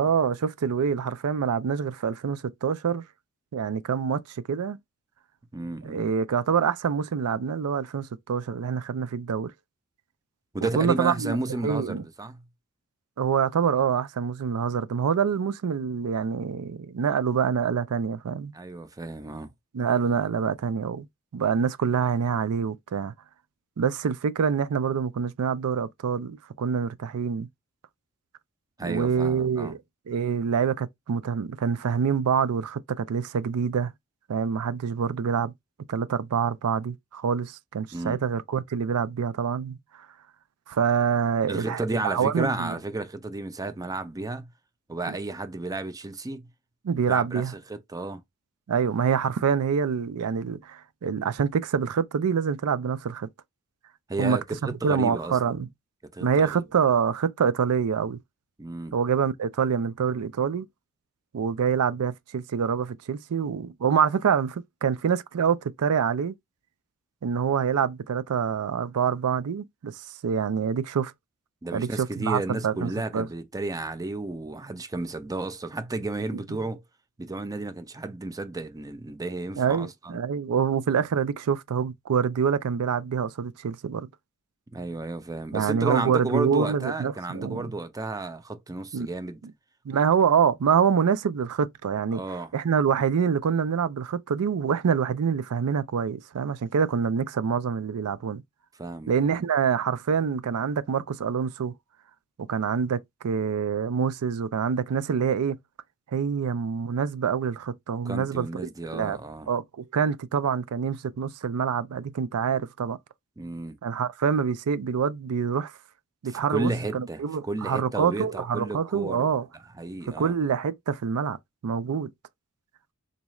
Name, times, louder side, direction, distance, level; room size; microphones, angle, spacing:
voice 1, 0.0-3.0 3.5-4.8 5.8-9.5 10.8-11.4 11.6-12.0 13.2-18.5 19.7-21.1 21.3-23.1 23.8-27.5 28.8-29.8 30.1-33.9 34.3-35.5 35.9-39.8 40.7-42.7 45.1-45.2 46.8-47.5 48.7-53.3 54.2-55.7 56.2-58.2 58.9-60.7 61.3-66.3 67.2-71.1 71.7-73.3 76.3-76.4 79.6-84.1 85.5-87.7 88.9-89.1 89.9-92.2 92.5-98.4 99.1-101.7 102.4-105.6 106.1-108.5 108.9-109.2 109.5-113.0 113.8-115.7 116.2-119.5 120.2-121.4 121.6-122.1, right 7 dB, 75° right, 0.4 m, -26 dB
voice 2, 5.5-6.1 10.5-12.4 18.5-19.5 28.8-29.7 37.9-38.2 41.5-44.5 44.9-46.5 46.9-48.2 54.1-55.3 56.1-56.6 58.6-58.9 71.6-76.8 77.2-80.2 84.7-89.4 92.1-92.5 98.8-99.1 108.0-109.5 113.4-113.8 116.3-119.3 119.8-120.3, right 2 dB, 15° right, 0.4 m, -32 dB
3.9 x 2.3 x 3.0 m
head